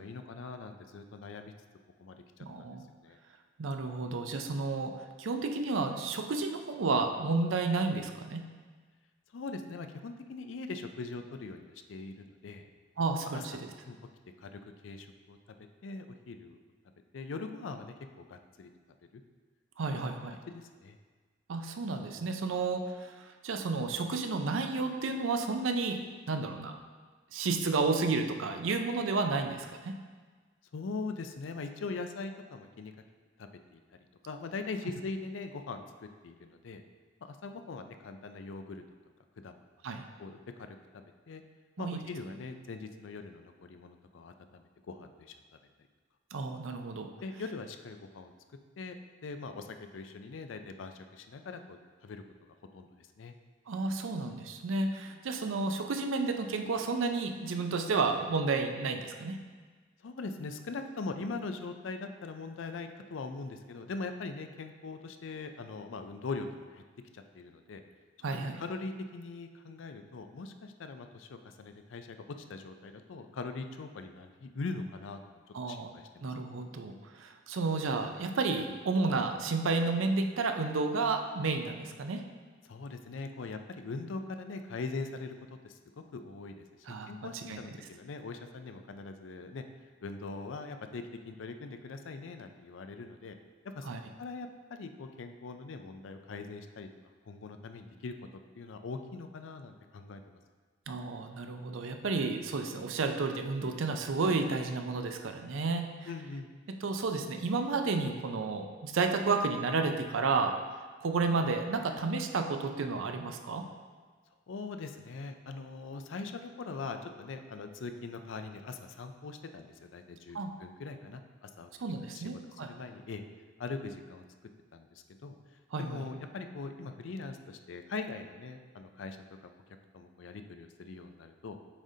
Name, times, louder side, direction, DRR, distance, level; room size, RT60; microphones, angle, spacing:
voice 1, 0.0-1.5 2.0-2.7 3.0-3.2 9.3-12.7 13.3-14.0 14.4-15.4 15.8-16.6 17.1-18.7 19.1-19.2 19.9-20.1 20.5-21.0 30.7-32.9 33.4-33.8 34.2-35.8 36.2-36.8 37.4-38.8 39.4-39.6 40.2-41.4 41.8-45.4 47.2-48.3 48.8-49.0 49.2-52.2 52.7-53.3 60.0-66.8 67.1-67.8 68.3-72.2 72.5-76.3 82.6-85.8 86.1-89.6 90.0-93.4 93.6-93.9 94.2-96.9 97.3-98.1 98.6-100.2 106.1-106.5 114.5-121.7 122.1-122.3 122.7-123.2 123.6-124.2 124.7-125.4 125.8-129.5 129.9-131.6, left 3 dB, 70° left, 7 dB, 0.4 m, -41 dB
voice 2, 2.4-2.8 3.6-4.9 5.2-8.5 13.0-13.5 19.8-20.3 21.5-26.0 26.3-26.8 27.3-29.9 39.8-40.0 41.8-42.0 46.3-47.1 53.7-59.4 68.2-68.6 75.5-75.9 76.2-82.2 86.9-87.1 87.5-87.6 93.9-94.0 100.9-105.9 106.8-110.5 111.0-113.6 120.3-120.5 121.8-122.7 125.7-126.0, right 3 dB, 85° right, 5 dB, 0.5 m, -31 dB
7.3 x 4.9 x 2.7 m, 1.4 s
head